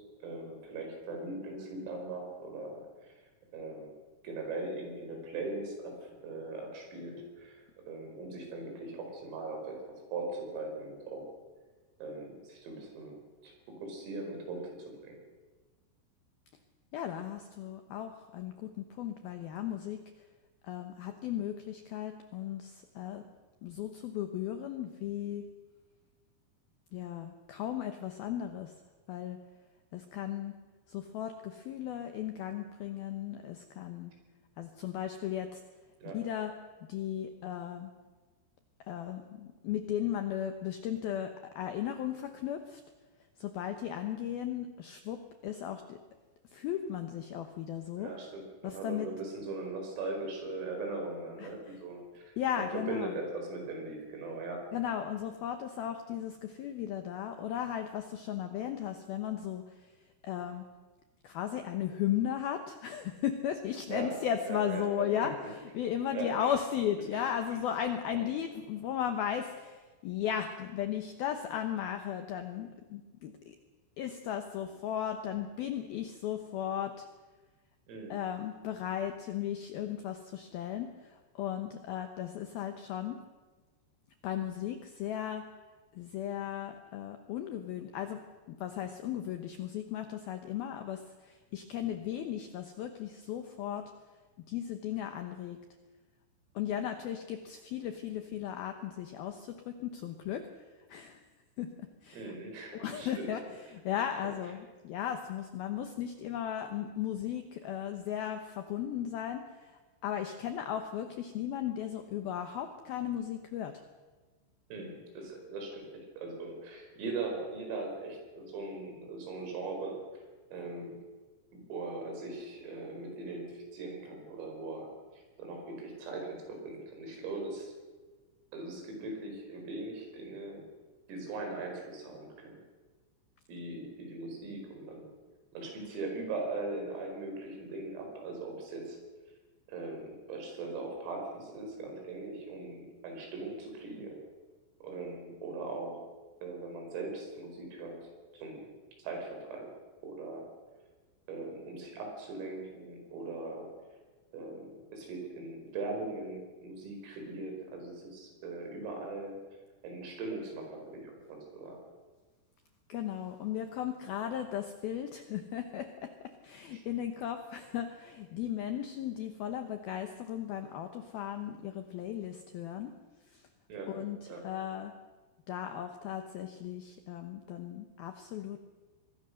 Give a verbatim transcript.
äh, vielleicht sein Lieblingslied anmacht oder äh, generell irgendwie eine Playlist ab, äh, abspielt, äh, um sich dann wirklich optimal auf etwas vorzubereiten und auch äh, sich so ein bisschen zu fokussieren und runterzubringen. Ja, da hast du auch einen guten Punkt, weil ja, Musik äh, hat die Möglichkeit, uns äh, so zu berühren wie ja, kaum etwas anderes, weil es kann sofort Gefühle in Gang bringen, es kann, also zum Beispiel jetzt ja. Lieder, die, äh, äh, mit denen man eine bestimmte Erinnerung verknüpft, sobald die angehen, schwupp, ist auch, fühlt man sich auch wieder so. Ja, stimmt. Was damit ein bisschen so eine nostalgische Erinnerung, ne? so ja, genau. Verbindet etwas mit dem Lied, genau, ja. Genau, und sofort ist auch dieses Gefühl wieder da. Oder halt, was du schon erwähnt hast, wenn man so äh, quasi eine Hymne hat, ich nenne es jetzt mal so, ja, wie immer die aussieht, ja, also so ein, ein Lied, wo man weiß, ja, wenn ich das anmache, dann ist das sofort, dann bin ich sofort äh, bereit, mich irgendwas zu stellen. Und äh, das ist halt schon bei Musik sehr, sehr äh, ungewöhnlich. Also was heißt ungewöhnlich? Musik macht das halt immer, aber es, ich kenne wenig, was wirklich sofort diese Dinge anregt. Und ja, natürlich gibt es viele, viele, viele Arten, sich auszudrücken, zum Glück. Ja, also ja, es muss, man muss nicht immer Musik äh, sehr verbunden sein. Aber ich kenne auch wirklich niemanden, der so überhaupt keine Musik hört. Das, das stimmt nicht. Also jeder, jeder hat echt so ein, so ein Genre, ähm, wo er sich äh, mit identifizieren kann oder wo er dann auch wirklich Zeit mit verbindet. Und ich glaube, dass, also es gibt wirklich wenig Dinge, die so einen Einfluss haben können, wie, wie die Musik. Und man, man spielt sie ja überall in allen möglichen Dingen ab. Also ob es jetzt Ähm, beispielsweise auf Partys ist, ganz gängig, um eine Stimmung zu kriegen. Ähm, oder auch, äh, wenn man selbst Musik hört, zum Zeitvertreib oder äh, um sich abzulenken oder äh, es wird in Werbungen Musik kreiert. Also es ist äh, überall ein Stimmungsmacher, würde ich auch fast sagen. Genau, und mir kommt gerade das Bild in den Kopf, die Menschen, die voller Begeisterung beim Autofahren ihre Playlist hören ja, und ja. Äh, da auch tatsächlich ähm, dann absolut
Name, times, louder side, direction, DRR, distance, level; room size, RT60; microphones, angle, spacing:
voice 1, 0.0-3.1 3.5-3.9 4.2-9.8 10.1-11.3 12.0-15.2 36.0-36.2 48.0-54.6 63.9-64.2 64.5-65.3 66.1-66.5 67.1-67.2 77.9-78.2 102.1-103.3 114.7-120.0 120.5-121.0 121.5-124.9 125.1-127.7 128.5-130.6 131.1-132.6 133.5-135.1 135.5-139.0 139.7-144.2 144.8-146.0 146.4-148.1 148.3-148.6 149.0-149.7 150.0-150.5 151.3-153.7 154.3-159.4 159.8-161.8 166.7-166.8 173.7-173.9 174.3-174.5, right 3 dB, 85° right, 2 dB, 7.3 m, -40 dB
voice 2, 16.9-20.0 20.7-23.2 23.6-25.4 26.9-28.7 29.1-29.4 29.9-30.6 30.9-34.1 34.6-35.6 36.1-36.5 36.9-37.9 38.9-42.8 43.4-46.0 46.5-48.1 48.6-49.1 51.4-51.8 52.4-53.1 54.7-59.9 60.2-60.6 61.2-73.6 74.0-77.1 78.1-83.2 84.2-85.4 85.9-88.2 88.5-93.9 94.5-95.6 96.6-100.5 100.9-101.2 101.6-102.4 102.7-103.4 103.7-109.7 110.0-113.8 162.9-166.1 166.4-172.9 173.3-173.5 173.9-174.2 174.4-174.9 175.5-178.6, left 10 dB, 80° left, 7 dB, 2.1 m, -36 dB
24.0 x 20.0 x 6.5 m, 1.3 s
omnidirectional pair, 5.8 m